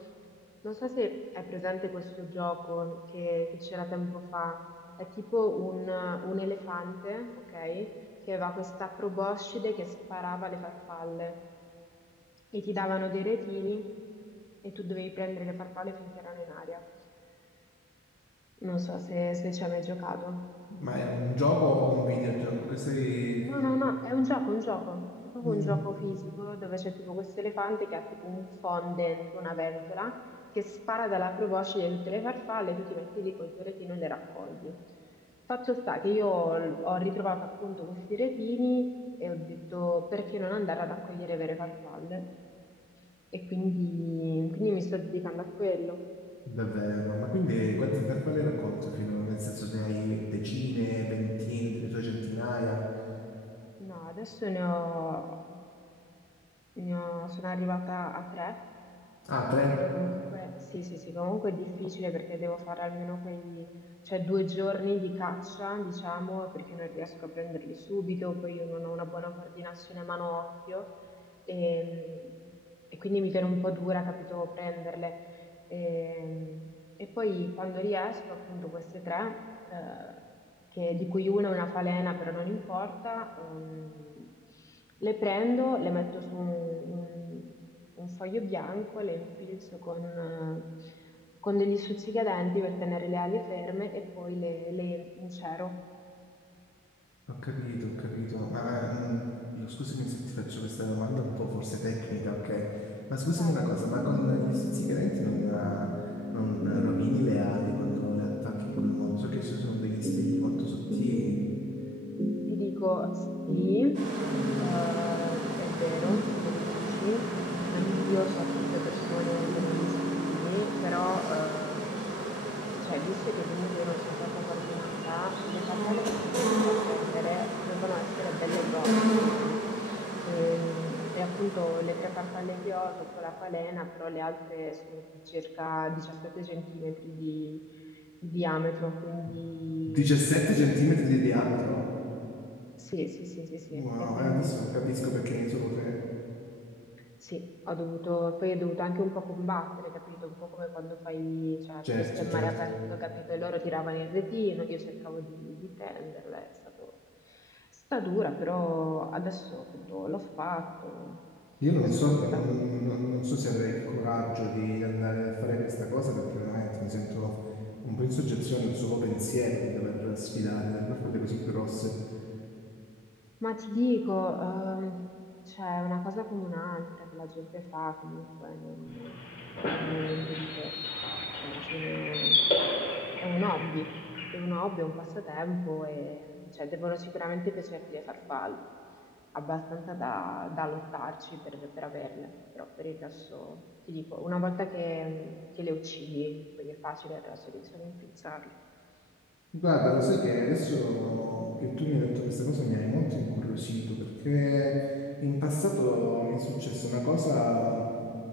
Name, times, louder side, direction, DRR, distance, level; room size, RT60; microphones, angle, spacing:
voice 1, 0.6-4.6 5.0-7.9 8.3-11.4 12.5-13.9 14.6-16.8 18.6-20.4 23.4-30.1 30.5-34.8 35.5-38.9 39.2-42.3 43.3-46.0 53.8-55.4 56.8-58.6 59.9-63.7 64.1-70.9 71.5-72.3 72.9-75.2 75.7-76.7 77.0-79.4 79.7-80.2 80.7-84.3 84.7-87.5 88.0-90.9 91.4-95.8 103.4-103.9 112.5-113.1 113.5-114.1 114.6-117.3 117.7-121.9 122.8-137.6 138.2-140.1 142.8-144.9 147.2-156.5 156.8-156.9 157.3-161.2 161.8-162.7 173.4-175.1 175.5-179.2 179.7-180.7 181.4-182.4 183.2-183.9 184.3-188.6 189.3-198.5, left 2 dB, 15° left, 9 dB, 0.3 m, -34 dB
voice 2, 20.7-23.4 25.4-25.7 46.5-52.8 59.3-59.8 97.3-99.2 99.5-111.4 139.9-141.9 143.7-146.0 151.8-152.5 161.6-167.3 167.8-171.9 199.5-204.9 205.2-207.8, left 1 dB, 85° left, -1 dB, 0.9 m, -30 dB
sound 1, 103.6-121.0, equal, 20° right, 1.2 m, -33 dB
sound 2, 113.9-133.5, right 1 dB, 45° right, 1.7 m, -33 dB
sound 3, 178.9-184.4, left 2 dB, 40° left, 1.6 m, -32 dB
13.5 x 7.9 x 3.6 m, 2.6 s
head